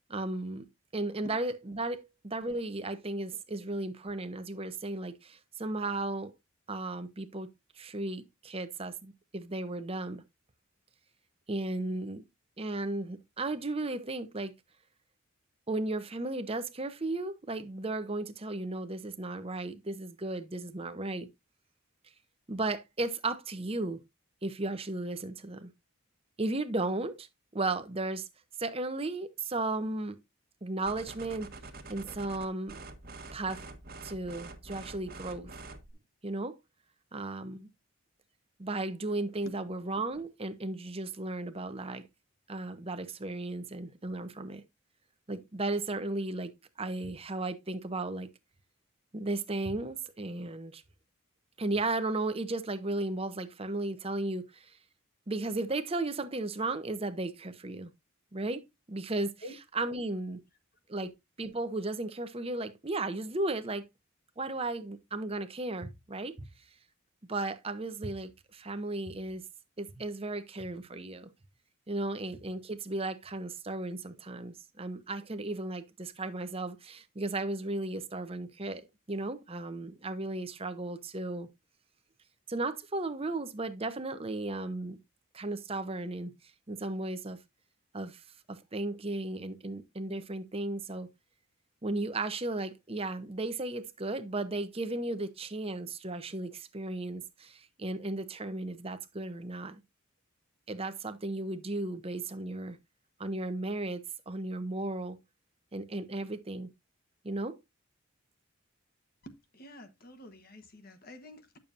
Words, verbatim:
um and and that that that really, I think, is is really important, as you were saying, like somehow um people treat kids as if they were dumb. And and I do really think, like, when your family does care for you, like they're going to tell you, no, this is not right, this is good, this is not right. But it's up to you if you actually listen to them. If you don't, well, there's certainly some acknowledgement and some path to to actually growth, you know, um, by doing things that were wrong, and, and you just learned about, like, uh, that experience, and, and learn from it. Like that is certainly, like, I how I think about, like, these things. and and yeah, I don't know, it just like really involves like family telling you, because if they tell you something is wrong, is that they care for you, right? Because I mean, like, people who doesn't care for you, like, yeah, just do it, like, why do i I'm gonna care, right? But obviously, like, family is is, is very caring for you, you know. And, and kids be like kind of stubborn sometimes. um I could even like describe myself, because I was really a stubborn kid, you know. um I really struggled to to not to follow rules, but definitely um kind of stubborn in in some ways of of of thinking, and, and and different things. So when you actually, like, yeah, they say it's good, but they giving you the chance to actually experience and and determine if that's good or not, if that's something you would do based on your on your merits, on your moral, and and everything, you know. Yeah, totally. I see that. I think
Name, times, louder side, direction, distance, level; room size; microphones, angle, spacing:
voice 1, 0.1-0.7 0.9-6.3 6.7-7.5 7.7-10.2 11.5-12.2 12.6-14.5 15.7-21.3 22.5-24.0 24.4-25.7 26.4-27.3 27.5-28.3 28.6-30.2 30.6-31.5 31.9-32.8 33.3-33.6 34.0-35.5 36.2-36.6 37.1-37.7 38.6-42.0 42.5-44.6 45.3-46.5 46.8-48.3 49.1-50.8 51.6-54.8 55.3-57.9 58.3-59.4 59.7-60.4 60.9-61.1 61.4-63.9 64.4-66.5 67.3-69.4 69.8-71.3 71.9-81.5 82.5-85.0 85.3-86.3 86.7-87.4 87.9-91.1 91.8-99.8 100.7-102.8 103.2-105.2 105.7-106.7 107.2-107.6, right 2 dB, 25° right, 0.8 m, -35 dB
sound 1, 30.9-35.9, right 3 dB, 45° right, 1.2 m, -46 dB
voice 2, 109.2-111.6, equal, 45° left, 1.1 m, -48 dB
10.5 x 7.0 x 2.5 m
head